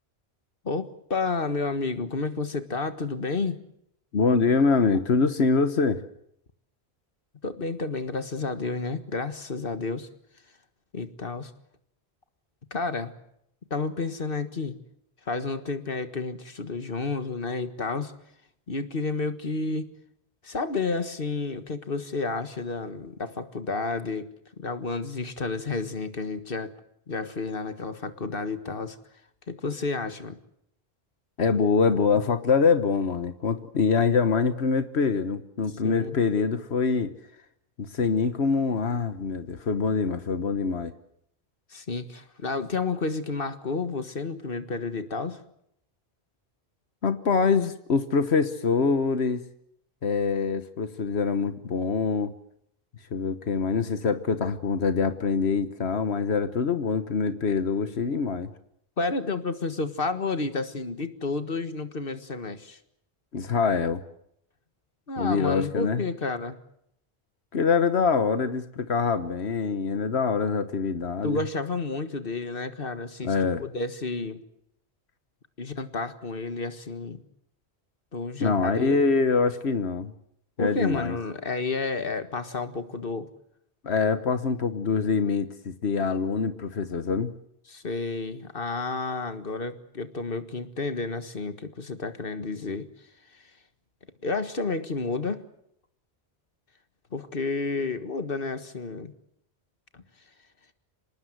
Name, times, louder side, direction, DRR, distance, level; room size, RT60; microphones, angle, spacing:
voice 1, 0.7-3.6 7.4-10.1 10.9-11.5 12.7-13.1 13.7-14.8 15.3-18.1 18.7-19.9 20.4-24.3 24.6-26.7 27.1-29.0 29.5-30.4 35.8-36.2 41.7-45.4 59.0-62.8 65.1-66.6 71.2-74.4 75.6-77.2 78.1-79.0 80.6-83.3 87.7-92.9 94.2-95.4 97.1-99.1 99.9-100.0, left 3 dB, 60° left, 10 dB, 1.8 m, -31 dB
voice 2, 4.1-6.0 31.4-37.1 37.8-40.9 47.0-49.4 50.0-52.3 53.1-58.5 63.3-64.0 65.2-66.0 67.5-71.4 73.2-73.6 78.4-80.1 80.6-81.2 83.8-87.3, left 5 dB, 80° left, 10 dB, 1.5 m, -24 dB
26.0 x 19.5 x 8.0 m, 0.74 s
omnidirectional pair, 1.1 m